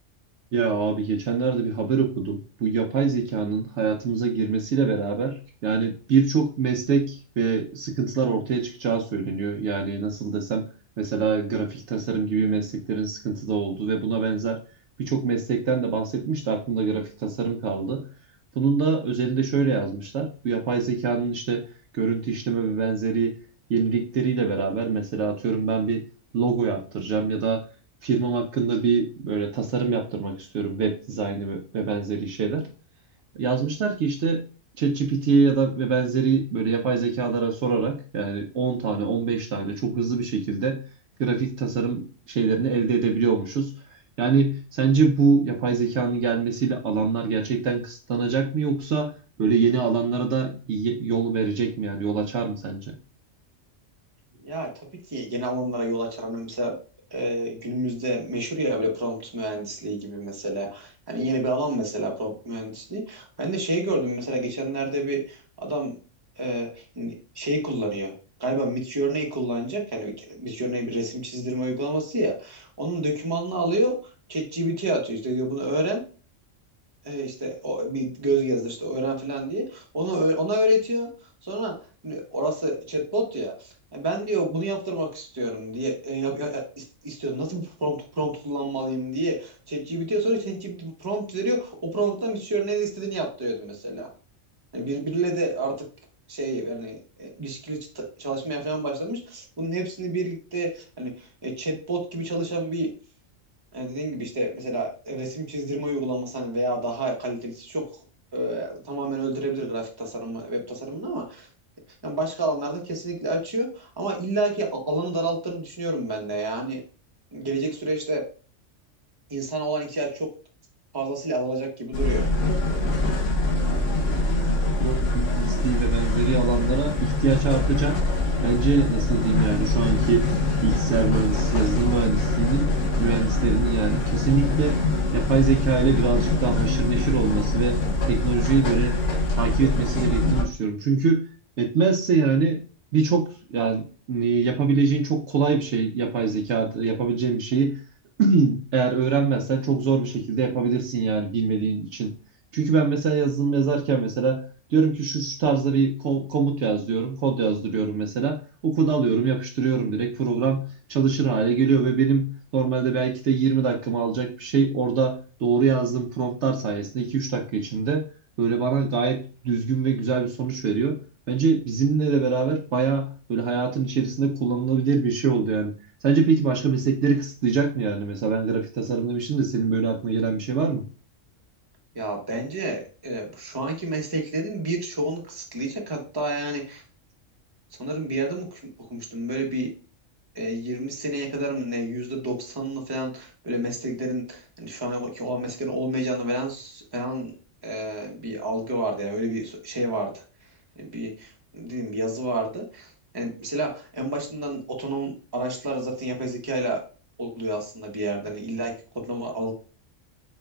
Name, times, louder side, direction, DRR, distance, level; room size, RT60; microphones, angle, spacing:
voice 1, 0.5-10.7 11.0-14.6 15.0-18.0 18.6-21.7 21.9-23.4 23.7-26.0 26.3-27.6 28.0-32.7 33.3-34.4 34.8-40.8 41.2-43.7 44.2-49.1 49.4-53.0 123.6-128.0 128.4-130.3 130.6-132.7 133.0-134.8 135.1-137.8 138.1-139.0 139.4-141.3 141.6-142.6 142.9-147.8 148.2-152.1 152.5-154.4 154.7-168.1 168.4-171.0 171.3-175.8 176.0-180.8, right 5 dB, 70° right, 4 dB, 0.9 m, -24 dB
voice 2, 55.1-56.7 57.1-66.0 66.4-66.7 67.0-68.1 68.4-73.9 74.3-76.0 77.0-81.1 81.4-81.7 82.0-94.1 94.7-95.7 96.3-102.9 103.7-107.9 108.3-111.5 112.0-116.8 117.3-118.2 119.3-120.3 120.9-122.3 181.9-186.8 187.8-188.6 188.9-189.7 190.3-197.3 197.6-200.1 200.8-206.8 207.2-209.5, right 1 dB, 20° right, 1 dB, 0.9 m, -28 dB
sound 1, 121.9-140.4, left 2 dB, 75° left, 1.1 m, -23 dB
7.1 x 3.1 x 2.2 m, 0.37 s
omnidirectional pair, 1.3 m